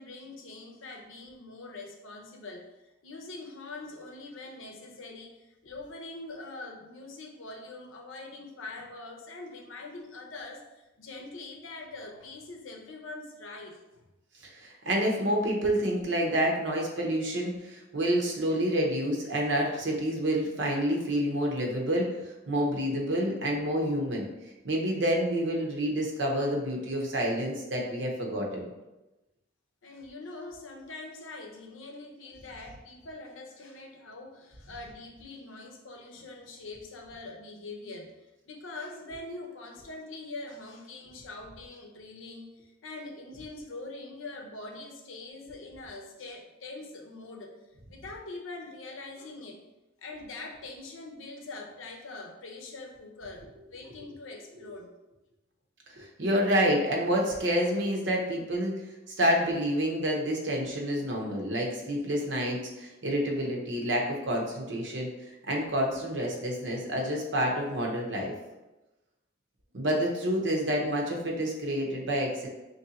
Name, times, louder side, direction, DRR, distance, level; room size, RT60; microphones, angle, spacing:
voice 1, 0.0-14.0 29.8-49.6 50.0-54.9, left 2 dB, 85° left, 1 dB, 0.7 m, -43 dB
voice 2, 14.4-24.3 24.6-28.6 55.9-58.7 59.1-65.1 65.5-68.3 69.7-72.5, equal, 65° right, 0 dB, 0.8 m, -28 dB
3.2 x 2.7 x 4.1 m, 1.0 s
head